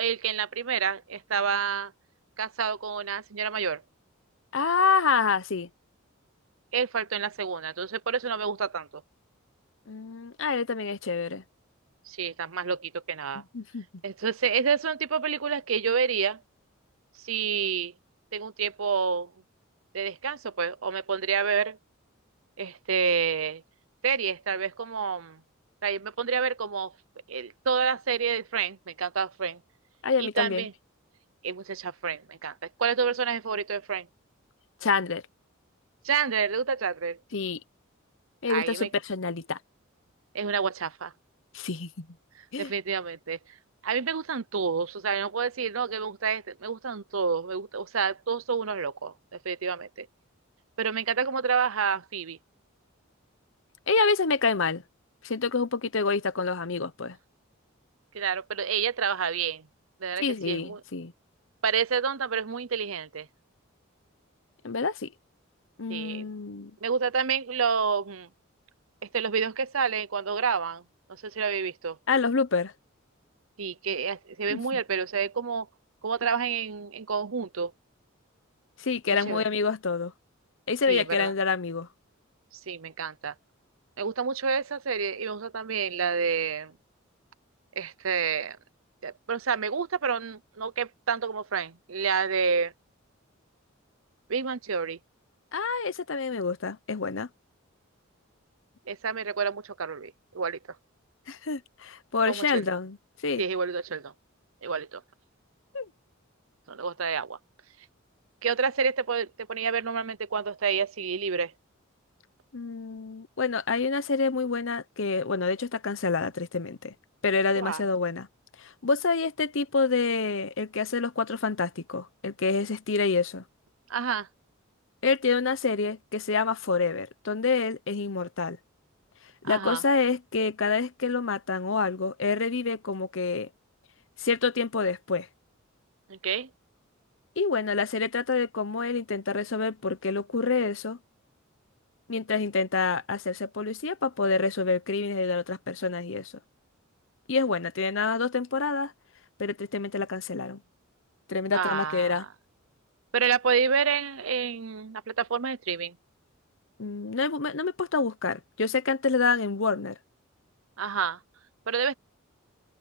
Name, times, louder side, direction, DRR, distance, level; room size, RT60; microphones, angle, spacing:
voice 1, 0.0-1.9 2.4-3.8 6.7-9.0 12.1-13.4 14.0-16.4 17.2-17.9 18.3-19.3 19.9-21.8 22.6-23.6 24.0-25.4 25.8-26.9 27.3-29.6 30.2-30.7 31.4-34.1 36.0-37.2 38.5-38.9 40.3-41.1 42.6-43.4 43.8-49.1 49.4-50.1 50.8-52.4 58.1-59.6 60.0-60.8 61.6-63.3 65.9-66.3 66.8-68.3 69.0-70.8 71.3-72.0 73.6-75.7 76.0-77.7 79.3-79.4 80.9-81.3 82.7-83.3 84.0-86.7 87.8-88.6 89.0-92.7 94.3-95.0 98.9-100.6 102.3-102.6 103.4-104.1 104.6-105.0 106.7-107.4 108.4-111.5 117.6-117.8 123.9-124.3 129.4-129.8 136.1-136.5 151.5-152.2 153.1-156.0 160.8-161.2 161.7-161.9, right 6 dB, 80° right, 0.8 m, -28 dB
voice 2, 4.5-5.7 9.9-11.4 13.5-13.8 30.0-30.7 34.8-35.2 37.3-37.6 38.4-39.6 41.5-42.1 42.5-42.7 53.9-54.8 55.2-57.2 60.2-61.1 64.6-65.1 65.8-66.7 72.1-72.7 74.5-74.6 78.8-80.1 80.7-81.9 95.5-97.3 101.3-103.0 103.2-103.4 105.7-105.9 112.5-116.9 117.2-118.3 118.6-123.4 125.0-128.6 129.4-133.5 134.2-135.3 137.4-141.0 142.1-146.3 147.3-148.9 149.4-150.6 151.3-152.2 156.8-160.0, left 4 dB, 65° left, 0.9 m, -27 dB
open air
head